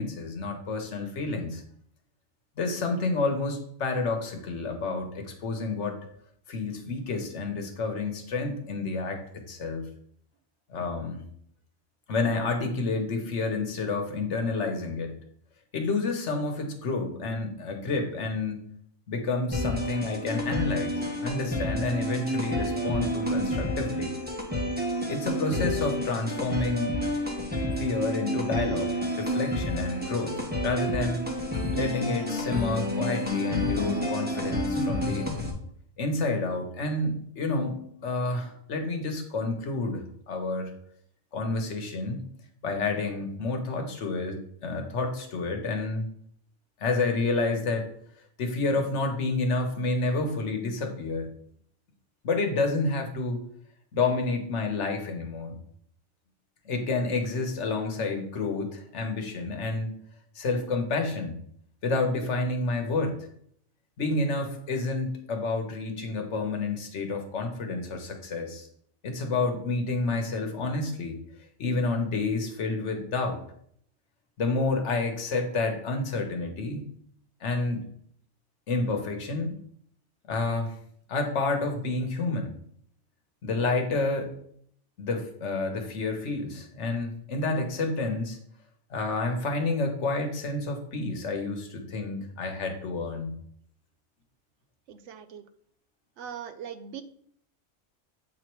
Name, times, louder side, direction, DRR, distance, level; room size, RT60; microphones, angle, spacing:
voice 1, 0.0-1.6 2.6-6.0 6.5-9.8 10.7-11.2 12.1-15.1 15.7-18.6 19.1-24.1 25.1-26.9 27.8-31.2 31.7-35.3 36.0-40.7 41.3-42.2 42.6-46.1 46.8-47.9 48.4-51.3 52.2-53.4 53.9-55.5 56.6-60.0 60.3-61.4 61.8-63.3 64.0-68.7 69.0-71.2 71.6-73.4 74.4-76.8 77.4-77.9 78.7-79.5 80.2-80.7 81.1-82.5 83.4-84.3 85.0-88.4 88.9-93.3, left 3 dB, 75° left, 4 dB, 1.3 m, -29 dB
sound 1, 19.5-35.5, equal, 10° right, 1.1 m, -30 dB
voice 2, 94.9-95.4 96.2-97.0, right 8 dB, 80° right, 10 dB, 0.9 m, -40 dB
8.1 x 3.1 x 4.6 m, 0.66 s
omnidirectional pair, 1.2 m